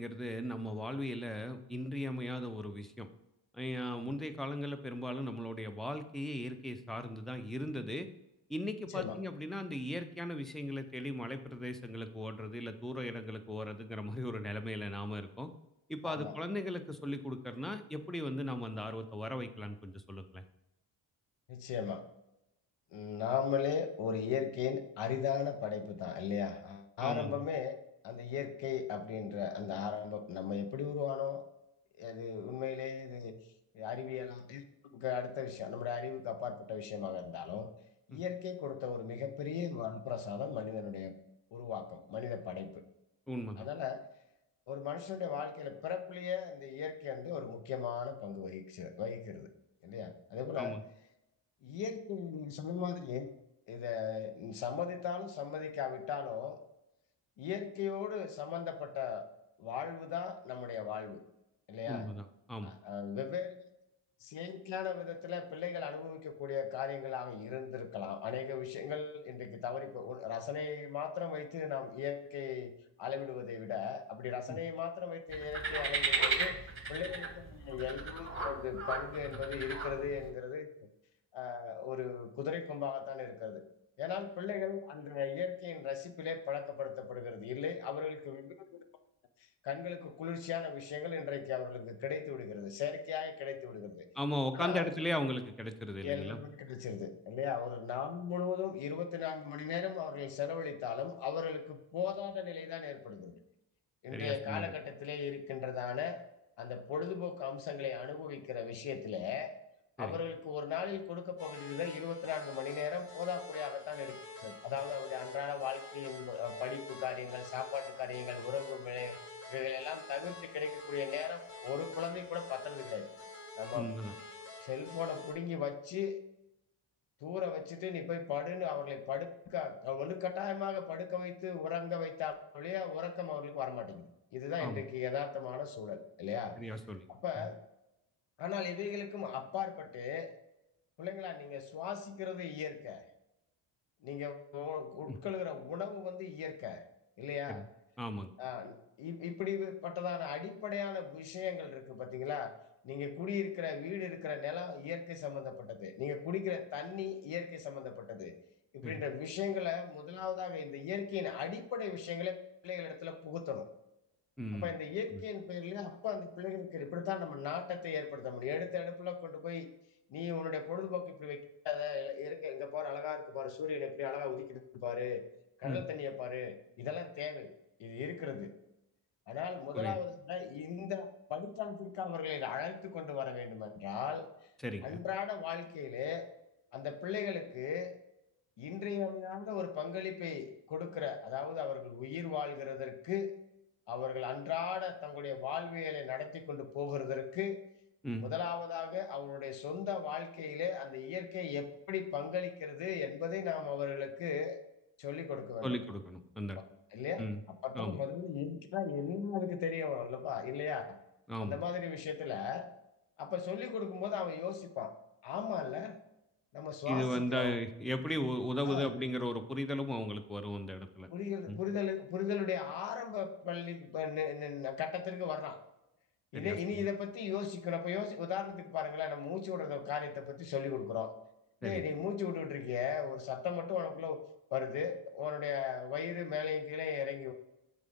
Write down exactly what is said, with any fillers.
ங்கிறது நம்ம வாழ்வியல்ல இன்றியமையாத ஒரு விஷயம். அ முந்தைய காலங்கள்ல பெரும்பாலும் நம்மளுடைய வாழ்க்கையே இயற்கையை சார்ந்து தான் இருந்தது. இன்னைக்கு நிச்சயமா. பார்த்தீங்க அப்படின்னா, அந்த இயற்கையான விஷயங்கள தேடி மலைப்பிரதேசங்களுக்கு ஓடுறது, இல்ல தூர இடங்களுக்கு ஓடுறதுங்கிற மாரி ஒரு நிலைமையில நாம இருக்கோம். இப்ப அது ஆமா. குழந்தைகளுக்கு சொல்லிக் குடுக்கறனா, எப்படி வந்து நாம அந்த ஆர்வத்த வர வைக்கலாம்ன்னு கொஞ்சம் சொல்லுங்களேன்? நிச்சயமா. நாமளே ஒரு இயற்கையின் அரிதான படைப்பு தான் இல்லையா? ஆமாங்க. ஆரம்பமே அந்த இயற்கை அப்படின்ற அந்த ஆரம்பம் நம்ம எப்படி உருவானோம்? அது உண்மையிலேயே இது அறிவியலா நமக்கு அடுத்த விஷயம். நம்முடைய அறிவுக்கு அப்பாற்பட்ட விஷயமாக இருந்தாலும், ம். இயற்கை கொடுத்த ஒரு மிகப்பெரிய வரப்பிரசாதம் மனிதனுடைய உருவாக்கம், மனித படைப்பு. உண்மதான். அதனால ஒரு மனுஷனுடைய வாழ்க்கையில பிறப்பிலேயே இந்த இயற்கை வந்து ஒரு முக்கியமான பங்கு வகிச்சு வகிக்கிறது. இல்லையா? அதேபோல ஆமாங்க. இயற்கை நீங்க சொன்ன மாதிரி இத சம்மதித்தாலும், சம்மதிக்காவிட்டாலும், இயற்கையோடு சம்பந்தப்பட்ட வாழ்வு தான் நம்முடைய வாழ்வு. இல்லையா? உண்மதான். அ ஆமா. அ வெவ்வேறு செயற்கையான விதத்தில பிள்ளைகள் அனுபவிக்கக்கூடிய காரியங்களாக இருந்திருக்கலாம். அநேக விஷயங்கள் இன்றைக்கு தவறி போ ஒரு ரசனையை மாத்திரம் வைத்து நாம் இயற்கையை அளவிடுவதை விட, அப்படி ம். ரசனையை மாத்திரம் வைத்து இயற்கையை அளவிடும் பொழுது, பிள்ளைகளுக்கும் எல்லையில் ஒரு பங்கு என்பது இருக்கிறது என்கிறது அ ஒரு குதிரை கொம்பாகத்தான் இருக்கிறது. ஏனால் பிள்ளைகள் அந்த இயற்கையின் ரசிப்பிலே பழக்கப்படுத்தப்படுகிறது. இல்லை அவர்களுக்கு வெவ்வேறு விதமான கண்களுக்கு குளிர்ச்சியான விஷயங்கள் இன்றைக்கு அவர்களுக்கு கிடைத்து விடுகிறது. செயற்கையாக கிடைத்து விடுகிறது. ஆமா. உட்காந்த ஆனால் இடத்திலேயே அவங்களுக்கு கிடைச்சிருது இல்லைங்களா? எல்லாமே கிடைச்சிருது. இல்லையா? ஒரு நாள் முழுவதும் இருபத்தி நான்கு மணி நேரம் அவர்கள் செலவழித்தாலும், அவர்களுக்கு போதாத நிலை தான் ஏற்படுகிறது. சரியா இன்றைய சொன்னீங்க. காலகட்டத்திலே இருக்கின்றதான அந்த பொழுதுபோக்கு அம்சங்களை அனுபவிக்கிற விஷயத்திலே, சரி. அவர்களுக்கு ஒரு நாளில் கொடுக்கப்படுகிற இருபத்தி நான்கு மணி நேரம் போதாக்குறையாகத்தான் இருக்கிறது. அதாவது அவருடைய அன்றாட வாழ்க்கையின் அ படிப்பு காரியங்கள், சாப்பாட்டு காரியங்கள், உறவு நிலை இவைகள் எல்லாம் தவிர்த்து கிடைக்கக்கூடிய நேரம் ஒரு குழந்தை கூட பத்துறது கிடையாது. நம்ம உண்மதான். செல்போன புடுங்கி வச்சு, தூர வச்சுட்டு, "நீ போய் படுன்னு" அவர்களை படுக்க வலுக்கட்டாயமாக படுக்க வைத்து உறங்க வைத்தால் ஒழிய, உறக்கம் அவர்களுக்கு வரமாட்டேங்குது. இதுதான் ஆமா. இன்றைக்கு எதார்த்தமான சூழல். இல்லையா? சரியா சொன்னீங்க. அப்ப ம். ஆனால் இவைகளுக்கும் அப்பாற்பட்டு, பிள்ளைங்களா நீங்க சுவாசிக்கிறது இயற்கை. நீங்க உ ம். உட்கொள்கிற உணவு வந்து இயற்கை. இல்லையா? சரி. ஆமாங்க. ஆ இப் இப்படிப்பட்டதான அடிப்படையான விஷயங்கள் இருக்கு பார்த்தீங்களா? நீங்க குடியிருக்கிற வீடு இருக்கிற நிலம் இயற்கை சம்பந்தப்பட்டது. நீங்க குடிக்கிற தண்ணி இயற்கை சம்பந்தப்பட்டது. சரி. இப்படின்ற விஷயங்கள முதலாவதாக இந்த இயற்கையின் அடிப்படை விஷயங்கள பிள்ளைகளிடத்துல புகுத்தணும். அப்ப ம். இந்த ம். இயற்கையின் பேரில அப்ப அந்த பிள்ளைகளுக்கு இப்படித்தான் நம்ம நாட்டத்தை ஏற்படுத்த முடியும். எடுத்த எடுப்புல கொண்டு போய், "நீ உன்னுடைய பொழுதுபோக்கு இப்படி வைக்காத. இருக்கு இங்க பாரு அழகா இருக்கு பாரு. சூரியன் எப்படி அழகா உதிக்குது பாரு. ம். கடல் தண்ணிய பாரு." இதெல்லாம் தேவை. இது இருக்கிறது. ஆனால் புரியுது. முதலாவதாக இந்த படித்தளத்திற்கு அவர்களை அழைத்துக் கொண்டு வர வேண்டுமென்றால், சரிங்க. அன்றாட வாழ்க்கையிலே அந்த பிள்ளைகளுக்கு இன்றியமையாத ஒரு பங்களிப்பை கொடுக்கிற, அதாவது அவர்கள் உயிர் வாழ்கிறதற்கு, அவர்கள் அன்றாட தங்களுடைய வாழ்வியலை நடத்திக் கொண்டு போகிறதற்கு, ம். முதலாவதாக அவர்களுடைய சொந்த வாழ்க்கையிலே அந்த இயற்கை எப்படி பங்களிக்கிறது என்பதை நாம் அவர்களுக்கு சொல்லிக் கொடுக்க வேண்டும். சொல்லிக் குடுக்கணும். அந்த அப்ப இடத்துல. இல்லையா? ம். அப்பத்தான் ஆமா. முதல்ல இயற்கைனா என்னன்னு அதுக்கு தெரிய வரும் அல்லவா? இல்லையா? அந்த ஆமா. மாதிரி விஷயத்துல, அப்ப சொல்லிக் கொடுக்கும்போது அவன் யோசிப்பான். ஆமால்ல, நம்ம இது வந்து சுவாசிக்கிறோம். எப்படி உ உதவுது ஆ அப்படிங்கிற ஒரு புரிதலும் அவங்களுக்கு வரும் அந்த இடத்துல. புரிதல் ம். புரிதலு புரிதலுடைய ஆரம்ப பள்ளி ப நி நி கட்டத்திற்கு வர்றான். இனி சரியா இனி சொன்னீங்க. இத பத்தி யோசிக்கணும். அப்ப யோசி உதாரணத்துக்கு பாருங்களேன், நம்ம மூச்சு விடுற காரியத்த பத்தி சொல்லிக் குடுக்குறோம். "டேய்! சரி. நீ மூச்சு விட்டுட்டு இருக்கியே, ஒரு சத்தம் மட்டும் உனக்குள்ள வருது. உன்னுடைய வயிறு மேலயும் கீழயும் இறங்கி"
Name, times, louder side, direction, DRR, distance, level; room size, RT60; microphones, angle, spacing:
voice 1, 0.0-3.1 3.5-8.1 8.5-15.5 15.9-20.4 27.0-27.3 38.1-38.2 43.3-43.7 50.6-50.8 61.9-62.7 74.5-74.6 94.1-96.4 104.1-104.7 110.0-110.2 123.7-124.1 134.6-134.8 136.6-137.5 145.1-145.2 148.0-148.3 158.8-159.0 164.4-164.7 165.1-165.2 175.6-175.8 179.7-180.0 184.6-185.0 198.0-198.3 205.6-206.6 207.2-207.4 207.7-208.0 211.3-211.6 216.9-221.1 221.5-221.6 226.3-226.8 231.6-231.9, left 1 dB, ahead, 8 dB, 0.4 m, -38 dB
voice 2, 16.0-16.3 21.5-22.0 22.9-27.8 28.0-31.4 32.0-33.4 33.7-34.6 34.9-37.7 38.1-41.1 41.5-42.7 43.6-44.0 44.7-49.5 49.8-50.8 51.6-53.3 53.7-56.6 57.4-59.2 59.6-61.2 61.7-62.1 62.6-63.6 64.2-72.7 73.0-76.5 76.9-80.7 81.3-83.6 84.0-88.8 89.6-94.0 94.5-94.9 96.0-103.4 104.0-106.2 106.6-109.5 110.0-119.2 119.5-123.0 123.6-123.9 124.6-126.2 127.2-136.6 137.1-137.6 138.4-140.3 141.0-143.0 144.0-146.8 147.2-147.7 148.4-152.5 152.8-158.3 158.7-163.6 164.5-169.7 170.1-175.2 175.6-177.5 177.8-178.5 179.3-184.3 184.8-186.3 186.7-188.0 188.6-193.3 193.9-197.6 198.2-204.6 205.0-205.8 206.9-207.3 207.6-210.9 211.4-212.7 213.2-214.9 215.2-215.9 216.5-217.6 218.7-218.9 221.1-225.6 226.3-231.1 231.6-234.2 234.5-237.3, left 8 dB, 65° left, 8 dB, 0.7 m, -38 dB
sound 1, 75.3-80.3, right 4 dB, 25° right, 1.0 m, -35 dB
sound 2, 111.4-125.3, left 3 dB, 80° left, 1.5 m, -49 dB
7.7 x 3.7 x 3.5 m, 0.88 s
cardioid pair, 110°, 46 cm